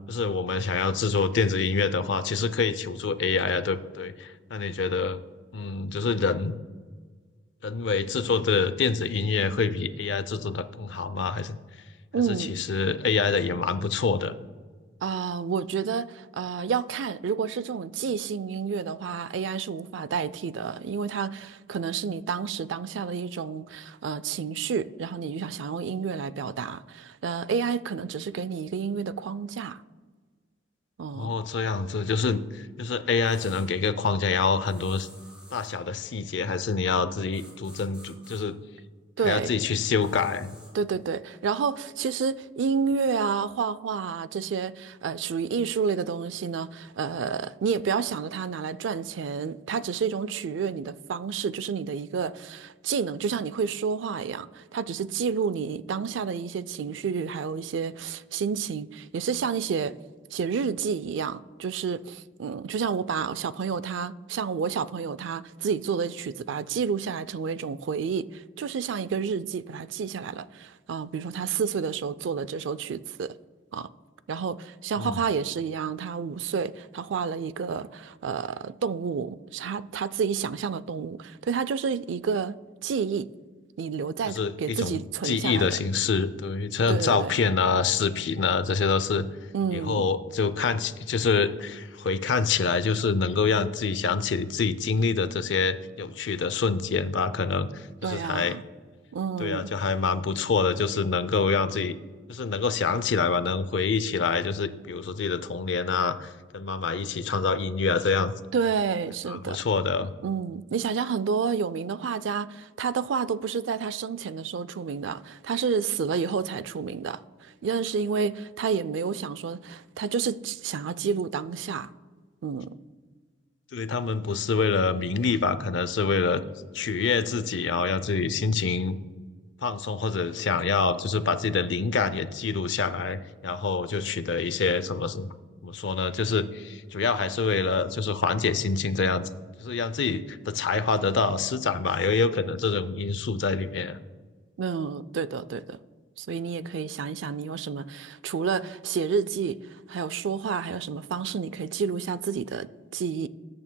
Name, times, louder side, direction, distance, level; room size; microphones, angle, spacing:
voice 1, 0.1-5.2 5.5-6.5 7.6-11.6 12.4-14.3 31.1-35.1 35.5-38.6 39.2-40.5 75.0-75.2 84.3-85.0 85.2-89.3 89.7-98.6 99.4-102.0 102.3-108.3 109.3-110.1 123.7-126.4 126.7-129.0 129.6-135.3 135.6-139.3 139.6-144.0, left 4 dB, 70° left, 0.5 m, -26 dB
voice 2, 12.1-12.6 15.0-29.8 31.0-31.4 39.2-39.5 40.7-60.0 60.3-73.4 73.7-73.9 74.3-83.3 83.8-85.7 86.9-87.3 89.5-90.1 98.0-98.6 99.1-99.7 108.5-109.6 110.2-121.9 122.4-122.8 144.6-145.8 146.2-153.3, right 6 dB, 75° right, 0.4 m, -30 dB
sound 1, 33.2-33.7 34.7-35.7 37.3-38.4 40.0-40.7, equal, 5° right, 2.9 m, -51 dB
20.5 x 8.6 x 2.2 m
head